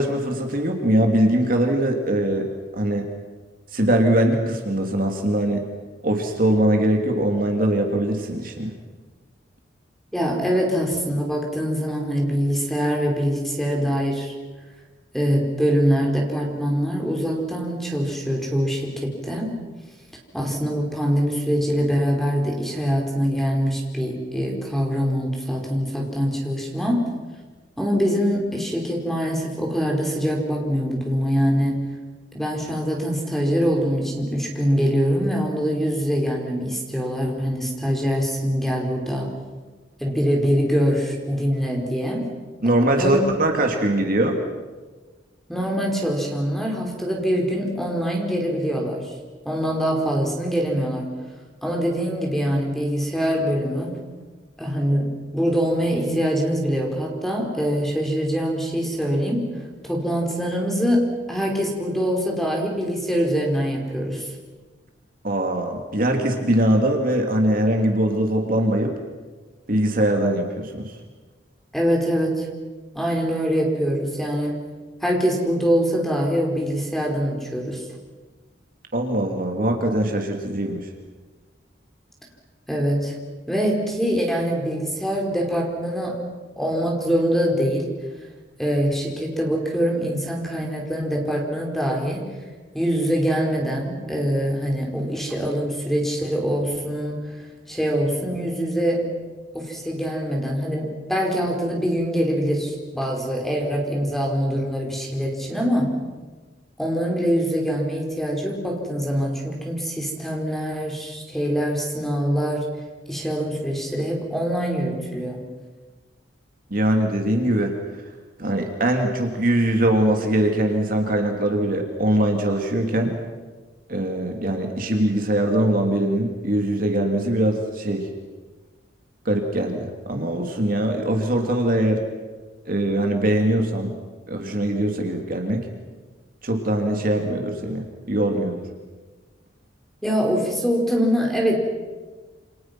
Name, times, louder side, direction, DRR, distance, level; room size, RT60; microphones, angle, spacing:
voice 1, 0.0-2.5 2.7-3.1 3.7-5.6 6.0-8.7 42.6-44.4 65.2-68.9 69.7-71.0 78.9-80.9 116.7-117.7 118.4-123.1 123.9-128.1 129.2-132.0 132.7-133.9 134.3-135.7 136.4-138.6, right 1 dB, 50° right, 3 dB, 2.8 m, -22 dB
voice 2, 10.1-14.3 15.1-19.5 20.3-27.1 27.8-31.9 32.3-39.3 40.0-42.3 43.0-43.2 45.5-49.1 49.4-51.2 51.6-54.0 54.6-59.5 59.8-64.3 71.7-72.5 72.9-74.6 75.0-77.8 82.7-83.2 83.5-86.2 86.6-87.9 88.6-92.3 92.7-97.4 97.7-99.1 99.5-106.0 106.8-112.7 113.1-115.5 140.0-141.6, equal, ahead, 0 dB, 5.1 m, -24 dB
29.0 x 28.0 x 6.1 m, 1.3 s
head